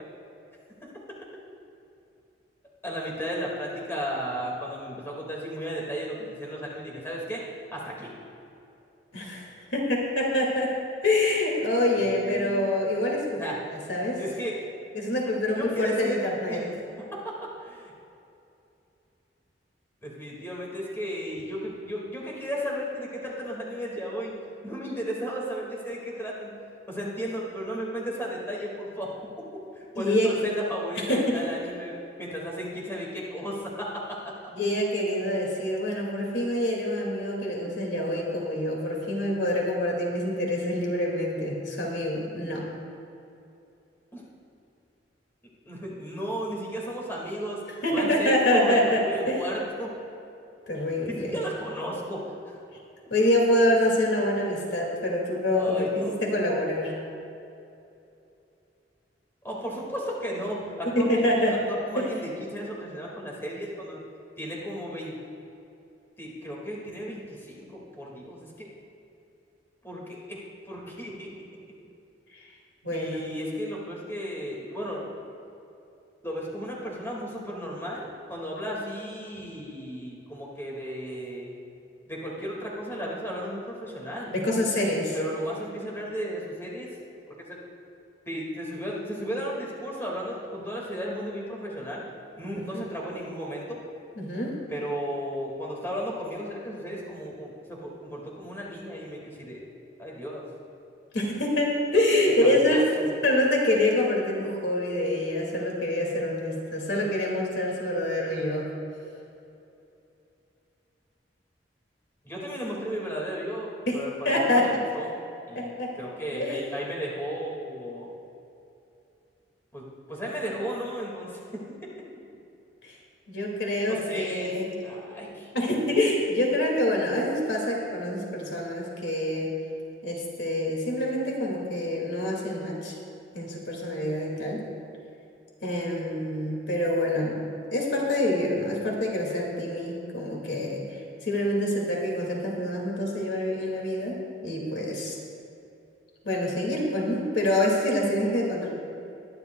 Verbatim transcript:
A la mitad de la plática, cuando me empezó a contar así muy a detalle lo que te hacían los aliens, dije, ¿sabes qué? Hasta aquí. Oye, pero igual es cultura, ¿sabes? Es que... Es una cultura muy fuerte en internet. Definitivamente, es que yo, yo, yo que quería saber de qué tratan los animes ya hoy. No me interesaba saber de qué tratan. O sea, entiendo, pero no me cuentes a detalle, por favor. ¿Cuál es tu escena favorita de cada anime mientras hacen quién sabe qué cosa? Y ella queriendo decir, bueno, por fin hoy hay un amigo que le gusta el yaoi como yo. Por fin hoy podrá compartir mis intereses libremente. Su amigo, no. No, ni siquiera somos amigos. Van a ser como cuarto. Terrible. Ni siquiera los conozco. Hoy día puedo haber nacido una buena amistad, pero tú no, no quisiste colaborar. Oh, por supuesto que no. Actúa como alguien de quince años obsesionado con las series cuando tiene como veinte. Sí, creo que tiene veinticinco, por Dios. Es que. ¿Por qué? ¿Por qué? Bueno. Y es que lo peor es que. Bueno. Lo ves como una persona muy súper normal, cuando habla así, como que de, de cualquier otra cosa, la ves hablando muy profesional. De cosas serias. Pero luego se empieza a hablar de, de sus series, porque se, se, se, subió, se subió a dar un discurso hablando con toda la ciudad del mundo bien profesional, no, no se trabó en ningún momento, uh-huh. Pero cuando estaba hablando conmigo acerca de sus series, como, como, se comportó como una niña y me quedé de, ay Dios. Ella no te quería convertir en un hobby de ella, solo quería ser honesta, solo quería mostrar su verdadero yo. Yo también le mostré mi verdadero yo, pero para mí me gustó. Creo que ahí, ahí me dejó, pues, pues ahí me dejó, ¿no? Entonces... Yo creo no sé. que... Yo creo que, bueno, a veces pasa con esas personas que... Este, simplemente como que no hacen match en su personalidad y tal. Um, pero bueno, es parte de vivir, ¿no? Es parte de crecer Timmy, como que simplemente aceptar que con ciertas personas no se lleva bien en la vida y pues, bueno, seguir, pues, ¿no? Pero a veces se las tienes que encontrar.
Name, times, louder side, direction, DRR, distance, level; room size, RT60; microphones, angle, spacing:
voice 1, 2.8-7.4 7.7-8.1 12.0-12.8 13.3-13.6 14.2-14.5 15.0-16.2 16.5-16.6 17.0-17.9 20.0-24.4 24.6-26.5 26.9-29.3 29.8-34.2 44.1-44.2 45.7-47.6 47.9-49.9 51.1-52.2 55.5-56.1 59.4-64.0 64.4-65.2 66.2-68.7 69.8-70.4 70.7-71.4 72.9-75.0 76.2-81.6 82.1-84.3 85.1-86.9 87.5-87.6 88.3-92.0 92.4-93.8 94.7-99.6 100.0-100.5 102.4-103.1 112.2-115.1 115.5-118.1 119.7-119.8 120.1-121.7 123.9-125.5, equal, 15° left, -4 dB, 2.1 m, -34 dB
voice 2, 9.1-9.5 9.7-10.7 11.0-13.4 13.7-14.2 14.9-16.6 29.9-30.3 31.1-31.4 34.5-42.6 47.8-49.4 50.7-51.4 53.1-56.9 61.0-61.6 62.0-62.1 72.8-73.2 84.3-85.2 92.6-92.8 94.2-94.5 101.1-102.8 103.2-108.7 113.9-114.7 115.6-115.9 116.3-116.6 122.8-122.9 123.3-124.7 125.5-129.5 130.0-132.9 133.3-134.6 135.6-137.4 137.7-140.8 141.2-145.2 146.2-148.7, left 1 dB, 75° left, -2 dB, 2.3 m, -26 dB
21.5 x 10.5 x 2.3 m, 2.8 s
head